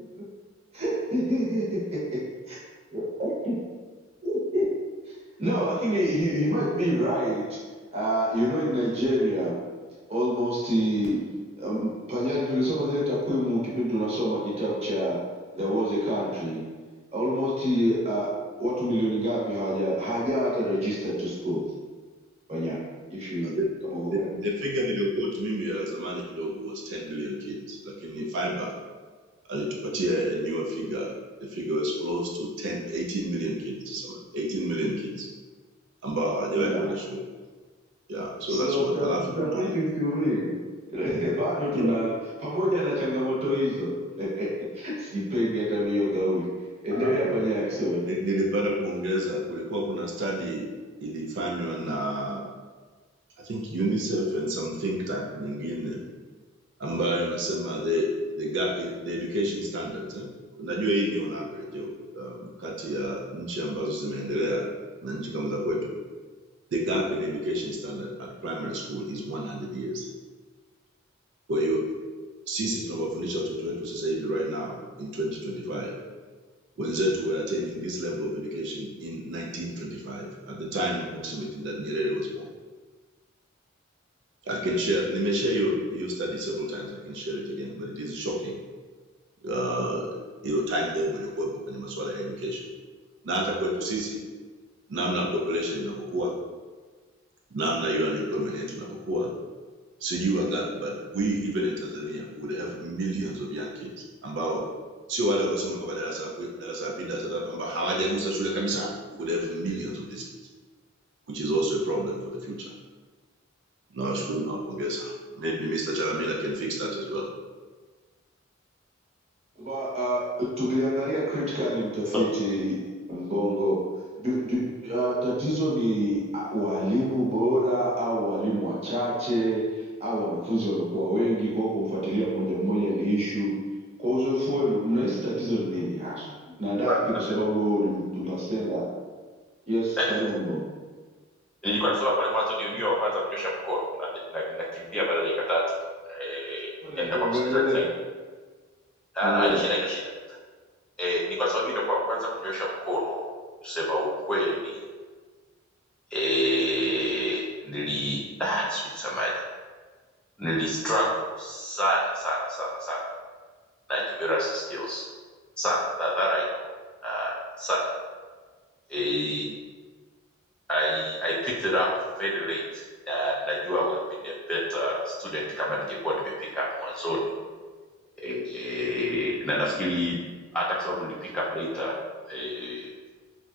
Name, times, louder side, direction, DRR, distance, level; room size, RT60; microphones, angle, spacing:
voice 1, 0.8-2.0 2.5-2.6 2.9-3.6 4.2-4.7 5.1-5.2 5.4-7.6 7.9-9.6 10.1-11.3 11.6-15.2 15.5-16.6 17.1-18.3 18.6-21.6 22.5-22.8 23.1-23.5 23.8-24.3 36.5-36.8 38.5-40.5 40.9-42.1 42.4-46.5 46.8-48.0 119.6-123.8 124.2-133.6 134.0-136.3 136.6-138.8 139.7-140.6 146.8-147.9 149.2-149.6, equal, 30° right, -6 dB, 0.8 m, -27 dB
voice 2, 24.1-28.7 29.5-31.1 31.4-35.3 36.0-37.2 38.1-39.7 41.7-42.0 46.9-47.4 48.0-50.7 51.0-52.4 53.4-56.0 56.8-58.1 58.3-60.3 60.6-64.7 65.0-65.9 66.7-70.1 71.5-71.8 72.5-76.0 76.8-82.5 84.4-88.6 89.4-92.7 93.2-94.2 94.9-96.3 97.5-99.3 100.0-104.6 105.1-108.9 109.2-110.3 111.3-112.7 113.9-117.3, right 1 dB, 60° right, -2 dB, 0.4 m, -29 dB
voice 3, 141.6-145.6 146.1-147.8 149.1-150.0 150.3-150.4 151.0-153.2 153.6-154.8 156.1-159.4 160.4-163.0 163.9-165.0 165.6-166.6 167.0-167.9 168.9-169.4 170.7-171.9 172.2-177.3 178.2-180.2 180.5-182.0 182.3-182.9, equal, 5° left, -6 dB, 0.4 m, -28 dB
3.1 x 2.7 x 2.3 m, 1.4 s
head